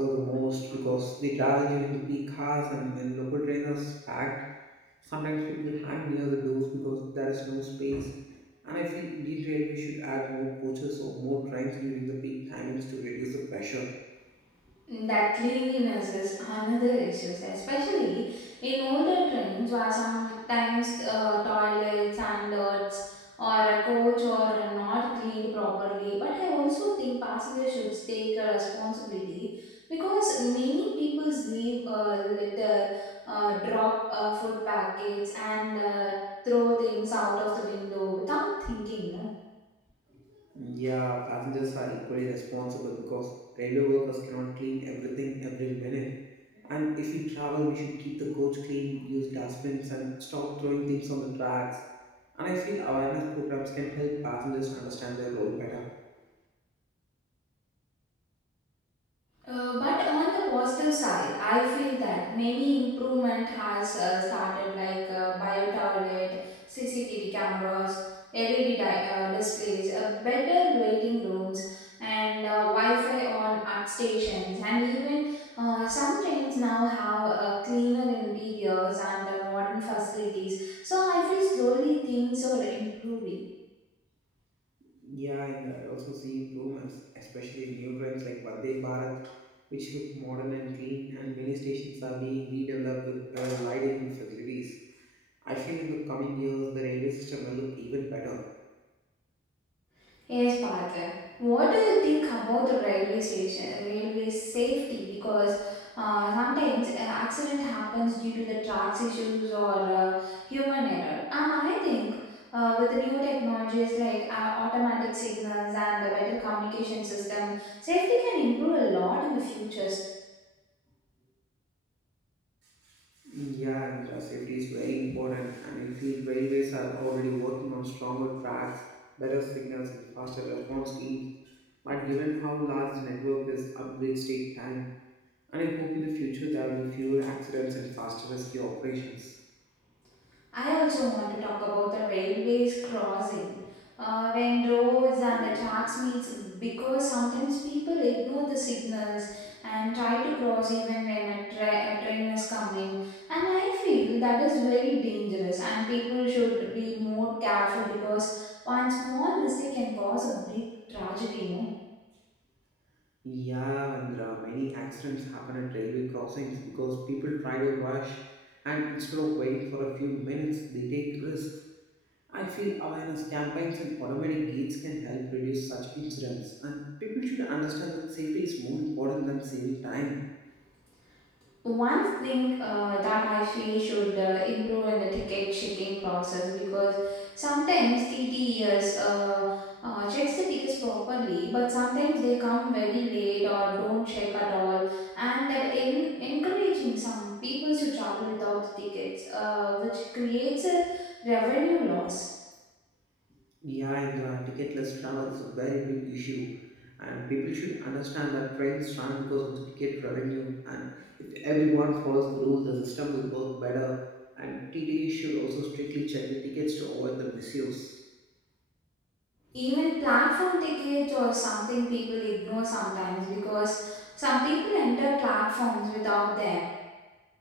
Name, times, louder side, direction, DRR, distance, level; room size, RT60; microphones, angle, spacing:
voice 1, 0.0-4.4 5.1-8.1 8.6-13.9 40.5-46.1 46.5-52.0 52.3-55.8 85.0-89.1 89.7-94.7 95.4-98.4 123.2-128.8 129.2-131.2 131.8-134.8 135.5-139.3 163.2-168.2 168.6-171.5 172.3-180.2 203.6-206.5 207.0-214.0 214.4-217.9, right 1 dB, 65° right, -1 dB, 0.5 m, -32 dB
voice 2, 14.9-23.0 23.4-29.5 29.9-36.2 36.4-39.3 59.4-68.0 68.3-83.4 100.3-101.1 101.4-120.0 140.5-143.5 144.0-161.7 181.6-202.3 219.5-226.6, equal, 5° left, -12 dB, 0.7 m, -28 dB
3.7 x 2.0 x 2.2 m, 1.1 s
head